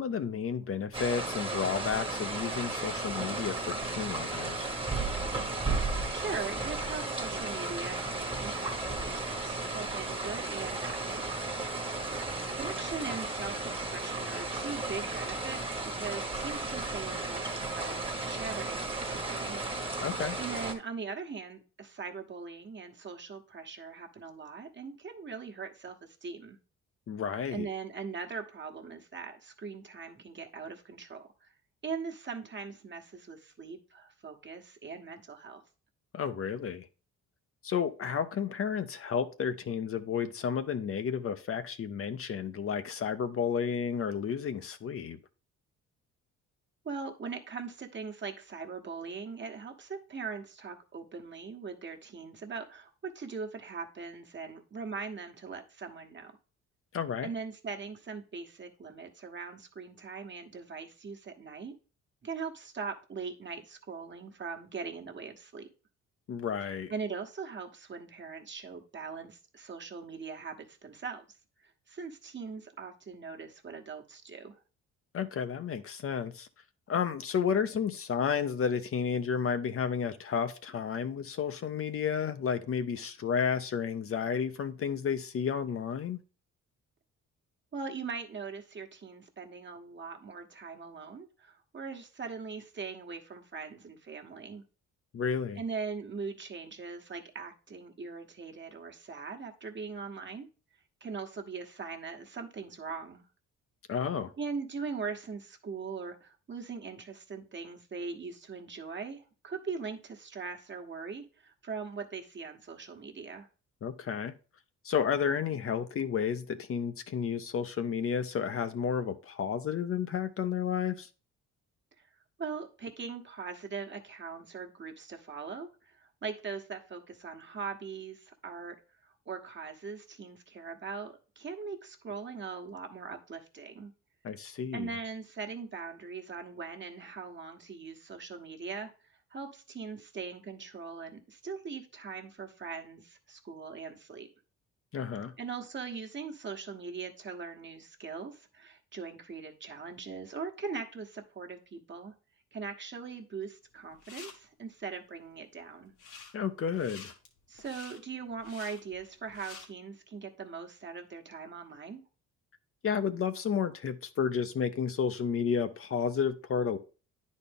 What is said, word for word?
Some of the main benefits and drawbacks of using social media for teenagers? Sure, here's how social media can impact teenagers, both in good and bad ways. Connection and self-expression are two big benefits because teens can say more, express, and share their interests openly. Okay. And then on the other hand, cyberbullying and social pressure happen a lot and can really hurt self-esteem. And Right. then another problem is that screen time can get out of control. And this sometimes messes with sleep, focus, and mental health. Oh, really? So, how can parents help their teens avoid some of the negative effects you mentioned, like cyberbullying or losing sleep? Well, when it comes to things like cyberbullying, it helps if parents talk openly with their teens about what to do if it happens and remind them to let someone know. All And right. then setting some basic limits around screen time and device use at night can help stop late night scrolling from getting in the way of sleep. Right. And it also helps when parents show balanced social media habits themselves, since teens often notice what adults do. Okay, that makes sense. Um, so what are some signs that a teenager might be having a tough time with social media, like maybe stress or anxiety from things they see online? Well, you might notice your teen spending a lot more time alone or suddenly staying away from friends and family. And Really? then mood changes like acting irritated or sad after being online can also be a sign that something's wrong. Oh, And doing worse in school or losing interest in things they used to enjoy could be linked to stress or worry from what they see on social media. okay. So are there any healthy ways that teens can use social media so it has more of a positive impact on their lives? Well, picking positive accounts or groups to follow, like those that focus on hobbies, art, or causes teens care about, can make scrolling a lot more uplifting. I And see. then setting boundaries on when and how long to use social media helps teens stay in control and still leave time for friends, school, and sleep. Uh-huh. And also using social media to learn new skills, join creative challenges, or connect with supportive people can actually boost confidence instead of bringing it down. Oh, good. So, do you want more ideas for how teens can get the most out of their time online? Yeah, I would love some more tips for just making social media a positive part of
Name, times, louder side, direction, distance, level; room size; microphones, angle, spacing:
voice 1, 0.0-4.7 20.0-20.4 27.1-27.7 36.1-36.9 37.6-45.2 56.9-57.3 66.3-66.9 75.1-76.5 76.9-86.2 95.1-95.6 103.9-104.3 113.8-114.3 114.8-121.1 134.2-134.9 144.9-145.3 156.3-157.1 162.8-166.8, left 7 dB, 50° left, 0.7 m, -32 dB
sound 1, 0.9-20.7, right 3 dB, 15° right, 1.3 m, -34 dB
voice 2, 5.5-11.5 12.2-19.6 20.4-26.6 27.5-31.5 31.8-35.6 46.8-56.3 57.2-61.8 62.2-65.7 66.9-71.2 71.6-74.6 87.7-94.6 95.6-100.5 101.0-103.2 104.4-113.5 122.4-128.8 129.0-133.9 134.7-138.9 139.3-144.3 145.4-152.1 152.5-155.9 157.5-162.0, right 5 dB, 40° right, 1.3 m, -41 dB
sound 2, 153.7-154.3 155.9-156.3 156.7-159.7, left 5 dB, 85° left, 1.6 m, -49 dB
9.8 x 4.3 x 3.5 m
cardioid pair, 90°, 30 cm